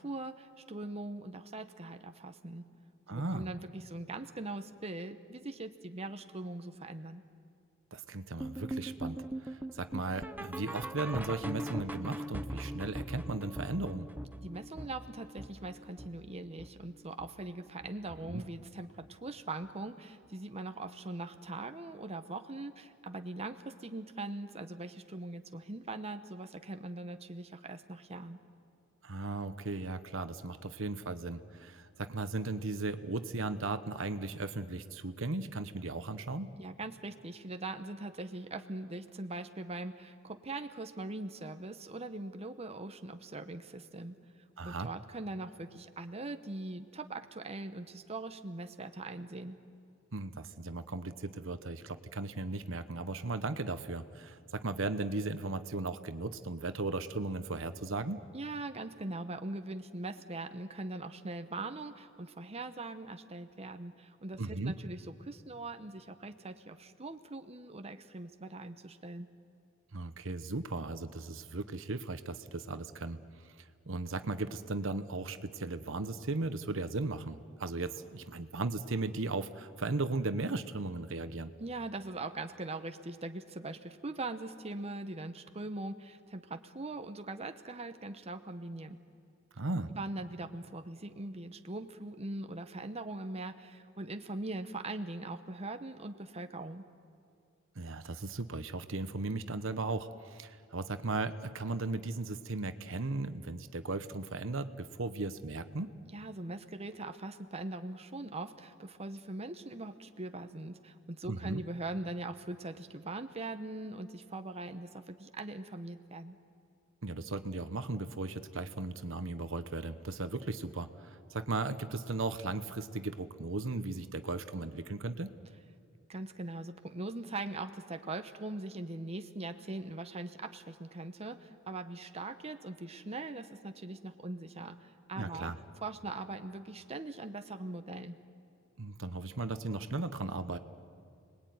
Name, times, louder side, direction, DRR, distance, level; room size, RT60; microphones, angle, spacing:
voice 1, 0.0-2.7 3.1-7.2 14.4-28.4 36.6-44.1 44.6-49.6 58.3-69.3 81.6-89.0 89.9-96.8 106.1-116.4 126.1-135.5 135.8-138.2, right 2 dB, 30° right, 8 dB, 1.0 m, -41 dB
voice 2, 3.1-3.5 7.9-14.1 18.3-18.4 29.0-36.5 44.6-44.9 50.1-58.2 64.4-64.7 69.9-73.2 73.9-81.5 89.6-89.9 97.7-105.9 111.3-111.6 117.0-125.4 135.2-135.6 138.8-140.6, right 3 dB, 70° right, 11 dB, 1.0 m, -36 dB
sound 1, 8.4-17.5 17.8-18.1 18.4-18.5 19.0-19.1 19.6-19.7, right 1 dB, 10° right, 0.7 m, -41 dB
30.0 x 20.5 x 9.4 m, 2.3 s
head